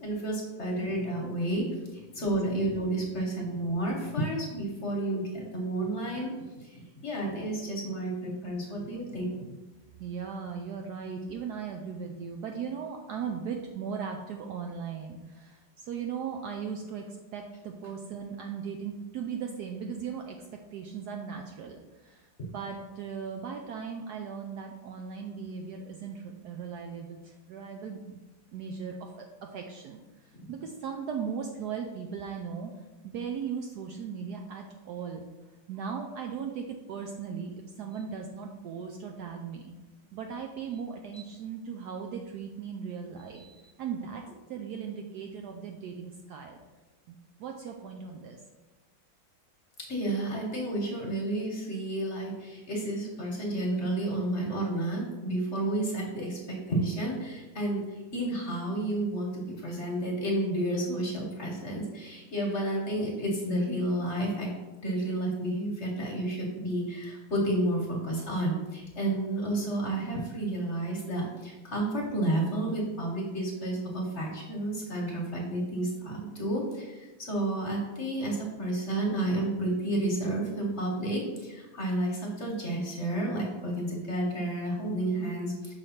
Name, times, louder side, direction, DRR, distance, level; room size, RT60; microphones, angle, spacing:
voice 1, 0.0-1.6 1.9-6.3 6.6-9.6 41.1-41.2 43.3-43.6 49.9-64.5 64.8-85.7, right 1 dB, 40° left, -1 dB, 1.2 m, -31 dB
voice 2, 10.0-28.2 28.5-35.2 35.7-39.6 40.1-43.4 43.8-44.2 44.5-46.6 47.1-48.4, right 6 dB, 75° right, 3 dB, 1.0 m, -38 dB
6.4 x 3.2 x 5.7 m, 1.1 s
omnidirectional pair, 2.1 m